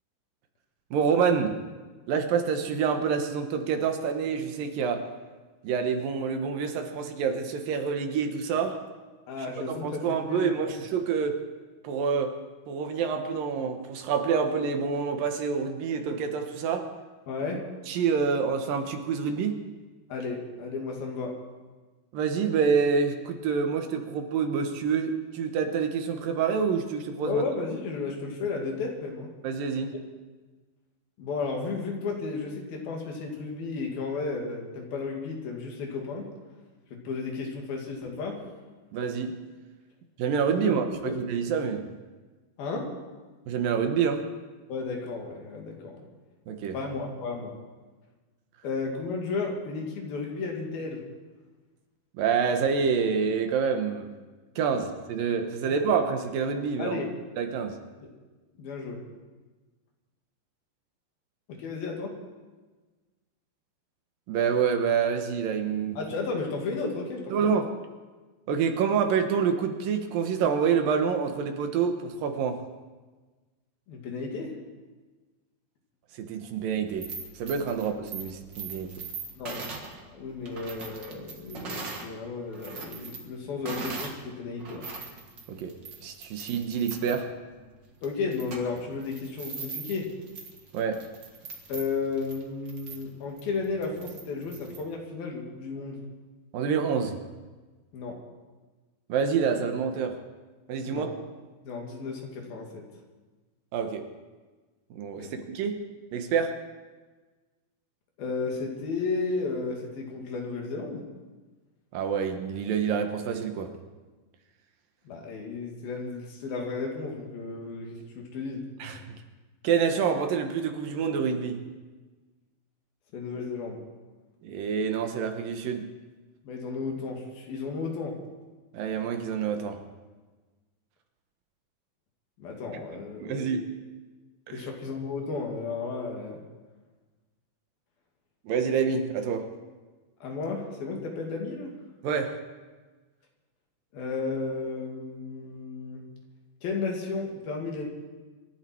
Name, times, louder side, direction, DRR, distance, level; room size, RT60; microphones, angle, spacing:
voice 1, 0.9-1.6 2.1-5.1 5.6-8.8 9.7-11.4 11.8-12.4 12.7-16.9 17.9-19.6 22.1-27.4 29.4-29.9 38.9-39.3 40.2-41.8 43.5-44.2 46.5-46.8 52.2-54.1 54.6-57.0 57.4-57.7 64.3-66.0 67.3-67.7 68.5-72.6 76.2-77.1 77.4-79.0 85.5-85.7 86.0-87.3 90.7-91.0 96.5-97.2 99.1-100.2 100.7-101.2 103.7-104.1 104.9-105.8 106.1-106.6 111.9-113.7 118.8-119.0 119.6-121.6 124.4-125.9 128.7-129.8 133.2-133.7 134.5-134.7 138.5-139.5 142.0-142.4, right 6 dB, 75° right, 6 dB, 2.8 m, -27 dB
voice 2, 9.3-10.7 17.3-17.6 20.1-21.3 27.2-29.3 31.2-36.3 36.9-38.4 40.5-40.8 41.0-41.1 42.6-42.9 44.7-46.1 46.7-47.5 48.6-51.0 55.7-55.8 56.8-57.1 58.6-59.0 61.6-62.1 66.0-67.6 73.9-74.5 79.4-84.9 88.0-90.1 91.7-96.0 97.9-98.2 100.9-101.1 101.6-102.8 105.2-105.3 108.2-111.0 115.1-118.6 123.1-123.8 126.4-128.2 132.4-133.5 134.5-136.4 140.2-141.7 143.9-146.1 146.6-147.9, left 4 dB, 85° left, 0 dB, 4.2 m, -33 dB
sound 1, 76.9-82.1 82.5-84.2 84.6-94.8, right 4 dB, 40° right, 1.9 m, -41 dB
25.5 x 12.0 x 4.6 m, 1.3 s
omnidirectional pair, 4.1 m